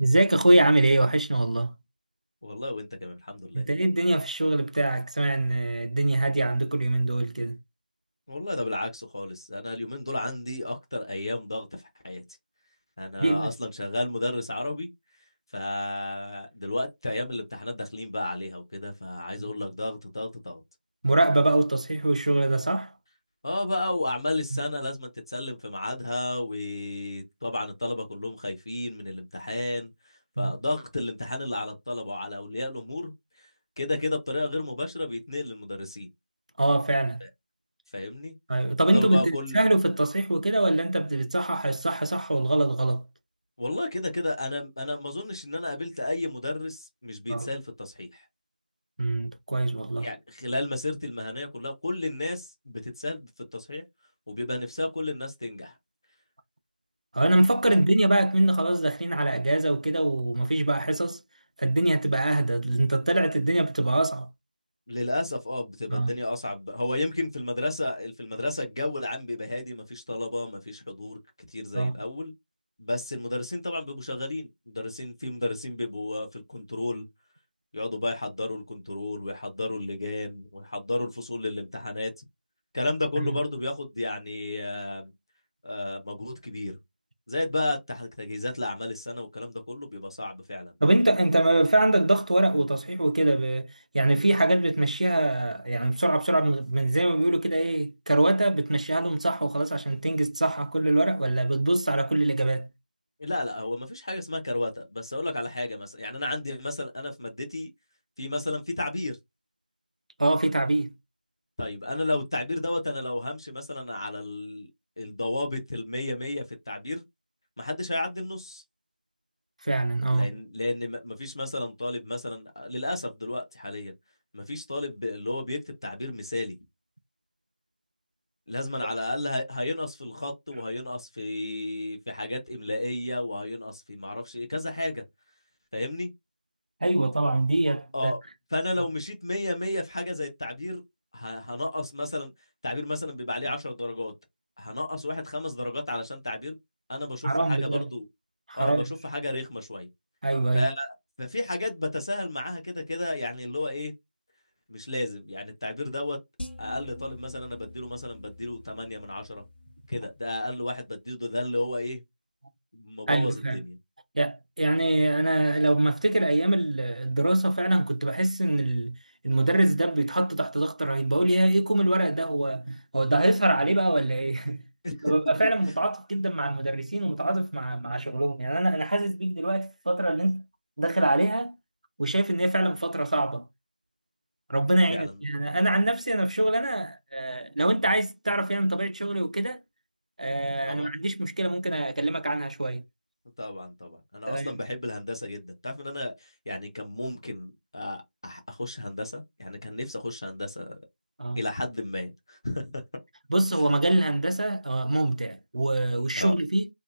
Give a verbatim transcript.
ازيك يا اخويا؟ عامل ايه؟ وحشني والله. والله وانت كمان الحمد انت لله. ايه الدنيا في الشغل بتاعك؟ سامع ان الدنيا هادية عندكم اليومين دول كده. والله ده بالعكس خالص، انا اليومين دول عندي اكتر ايام ضغط في حياتي. ليه انا بس؟ اصلا شغال مدرس عربي. فدلوقتي ايام الامتحانات داخلين بقى عليها وكده، فعايز اقول لك ضغط ضغط ضغط. مراقبة بقى والتصحيح والشغل ده، صح؟ اه بقى، واعمال السنه لازم تتسلم في ميعادها، وطبعا الطلبه كلهم خايفين من الامتحان. فضغط الامتحان اللي على الطلبه وعلى اولياء الامور كده كده بطريقه غير مباشره بيتنقل للمدرسين. اه فعلا. فاهمني. أيوة. طب انتوا يفضلوا بقى كل بتتساهلوا في التصحيح وكده، ولا انت بت- بتصحح الصح صح والغلط غلط؟ والله كده كده انا انا ما اظنش ان انا قابلت اي مدرس مش اه. بيتسال في التصحيح. امم طب كويس والله. يعني خلال مسيرتي المهنيه كلها كل الناس بتتسال في التصحيح، وبيبقى نفسها كل الناس تنجح. اه انا مفكر الدنيا بقى كمان خلاص داخلين على اجازة وكده ومفيش بقى حصص، فالدنيا هتبقى اهدى. انت طلعت الدنيا بتبقى اصعب. للاسف اه بتبقى اه. الدنيا اصعب. هو يمكن في المدرسه في المدرسه الجو العام بيبقى هادي، مفيش طلبه مفيش حضور كتير زي اه. الاول. بس المدرسين طبعا بيبقوا شغالين، مدرسين في مدرسين بيبقوا في الكنترول، يقعدوا بقى يحضروا الكنترول ويحضروا اللجان ويحضروا الفصول للامتحانات. الكلام ده كله برضو بياخد يعني آه، آه، مجهود كبير. زائد بقى التح- تجهيزات لأعمال السنة والكلام ده كله بيبقى صعب فعلا. طب انت انت ما في عندك ضغط ورق وتصحيح وكده ب... يعني في حاجات بتمشيها يعني بسرعه بسرعه من, من زي ما بيقولوا كده ايه كروته بتمشيها لهم صح وخلاص عشان تنجز تصحح كل الورق، ولا بتبص على كل الاجابات؟ لا لا، هو ما فيش حاجة اسمها كرواتة. بس أقول لك على حاجة، مثلا يعني أنا عندي مثلا أنا في مادتي في مثلا في تعبير. اه في تعبير. طيب أنا لو التعبير دوت أنا لو همشي مثلا على ال- الضوابط المية مية في التعبير، محدش هيعدي النص. فعلا اه. لان لان م- مفيش مثلا طالب مثلا للاسف دلوقتي حاليا مفيش طالب اللي هو بيكتب تعبير مثالي. لازما على الاقل هي- هينقص في الخط، وهينقص في في حاجات املائيه، وهينقص في معرفش ايه كذا حاجه. فاهمني. ايوه طبعا ديت. اه فانا لو مشيت مية مية في حاجه زي التعبير، ه- هنقص مثلا. تعبير مثلا بيبقى عليه عشر درجات، هنقص واحد خمس درجات علشان تعبير. انا بشوفها حرام حاجه بجد. برضو. اه حرام. بشوفها حاجه رخمه شويه. ايوه ف... ايوه. ففي حاجات بتساهل معاها كده كده، يعني اللي هو ايه، مش لازم يعني التعبير دوت. اقل طالب مثلا انا بديله مثلا بديله تمانية من عشرة كده. ده اقل واحد بديله، ده, ده اللي هو ايه، ايوه مبوظ فعلا. الدنيا. يع- يعني انا لو ما افتكر ايام ال- الدراسه فعلا كنت بحس ان ال- المدرس ده بيتحط تحت ضغط رهيب. بقول يا ايه كوم الورق ده، هو هو ده هيسهر عليه بقى ولا ايه؟ ببقى فعلا متعاطف جدا مع المدرسين ومتعاطف مع مع شغلهم. يعني انا انا حاسس بيك دلوقتي في الفتره اللي انت داخل عليها، وشايف ان هي فعلا فتره صعبه. ربنا يعينك. فعلا. يعني انا عن نفسي انا في شغل انا آه، لو انت عايز تعرف يعني طبيعه شغلي وكده، آه، انا ما اه عنديش مشكله ممكن اكلمك عنها شويه. طبعا طبعا، انا اصلا آه، بحب الهندسه جدا. تعرف ان انا يعني كان ممكن آه، أح- اخش هندسه، يعني كان نفسي اخش هندسه اه. الى حد ما. بص هو مجال الهندسة آه، ممتع و- اه والشغل فيه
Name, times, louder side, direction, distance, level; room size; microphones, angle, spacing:
voice 1, 0.0-1.7 3.5-7.6 13.2-13.5 19.4-19.5 21.0-22.9 24.5-24.6 30.4-30.5 36.6-37.2 38.5-43.0 47.3-47.5 49.0-50.1 57.1-61.2 61.6-64.3 65.9-66.1 71.7-72.0 83.2-83.4 90.8-102.7 110.2-110.9 119.6-120.3 136.8-138.1 147.2-147.9 148.5-148.9 150.2-150.7 163.1-163.6 164.1-168.9 169.2-174.7 175.0-180.4 180.8-181.5 182.0-183.4 184.5-189.6 190.2-192.8 194.3-194.6 201.2-201.4 203.3-206.7, right 1 dB, 45° right, 0.3 m, -24 dB
voice 2, 2.4-3.7 8.3-11.7 12.0-12.2 13.0-14.9 15.5-20.6 23.4-29.9 30.4-33.1 33.8-36.1 37.9-38.3 38.8-39.6 43.6-48.2 50.0-53.8 54.3-55.7 57.7-57.8 64.9-72.3 72.8-77.1 77.7-82.1 82.7-85.1 85.6-86.8 87.3-90.8 103.2-107.7 108.2-109.2 111.6-114.7 115.0-117.0 117.6-118.6 120.1-123.9 124.3-126.6 128.5-135.0 135.7-136.1 137.9-138.2 138.5-140.8 141.1-142.3 142.6-144.1 144.6-146.6 146.9-148.0 148.6-149.9 150.5-153.9 154.7-156.2 156.6-159.4 159.9-162.0 162.7-163.8 174.8-175.1 175.4-175.5 184.9-185.2 190.3-190.9 193.4-200.8 201.4-202.8 206.2-206.4, left 2 dB, 25° left, 0.4 m, -32 dB
sound 1, 156.4-160.7, left 1 dB, 80° left, 0.7 m, -44 dB
2.7 x 2.5 x 2.3 m
figure-of-eight pair, 175°, 5 cm